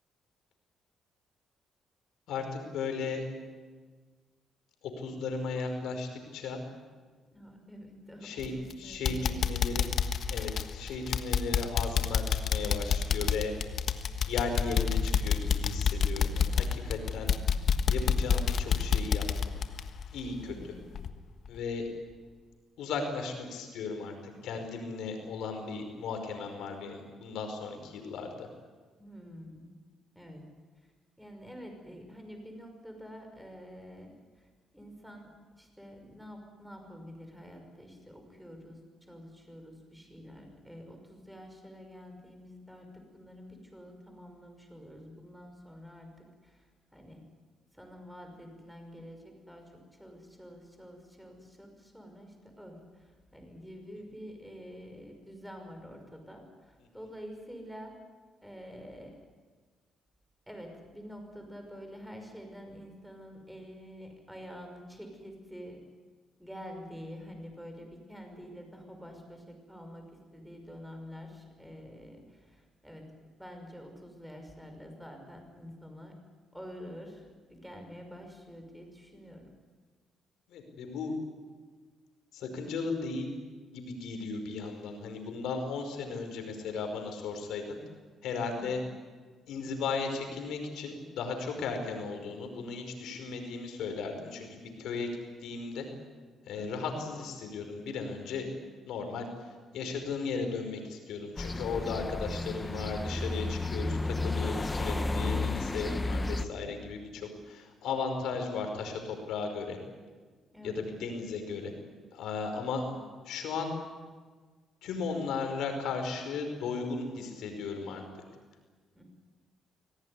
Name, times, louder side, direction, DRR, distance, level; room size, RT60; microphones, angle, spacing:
voice 1, 2.3-3.2 5.0-6.6 8.2-8.5 8.8-9.9 10.3-12.2 12.5-13.5 14.3-17.3 17.9-19.6 20.1-20.6 21.5-21.9 22.8-24.2 24.4-28.5 80.5-81.1 82.3-83.3 83.7-87.8 88.2-88.8 89.5-95.9 96.5-98.5 98.9-99.3 99.7-109.8 110.6-111.7 112.1-112.9 113.3-113.7 114.8-118.0, left 4 dB, 85° left, 5 dB, 5.2 m, -36 dB
voice 2, 7.3-9.5 20.4-21.0 29.0-29.7 30.1-30.4 30.8-30.9 31.2-47.2 47.7-57.9 58.4-59.2 60.5-65.8 66.4-73.1 73.4-76.1 76.5-79.6 96.5-97.0 110.5-110.8 118.9-119.0, equal, ahead, 4 dB, 6.0 m, -48 dB
sound 1, 8.4-8.7 9.0-20.6 20.9-21.1 21.6-21.7, left 7 dB, 60° left, 1.4 m, -28 dB
sound 2, 101.4-106.5, left 2 dB, 20° left, 1.2 m, -32 dB
24.5 x 17.5 x 9.8 m, 1.5 s
cardioid pair, 90°, 0 cm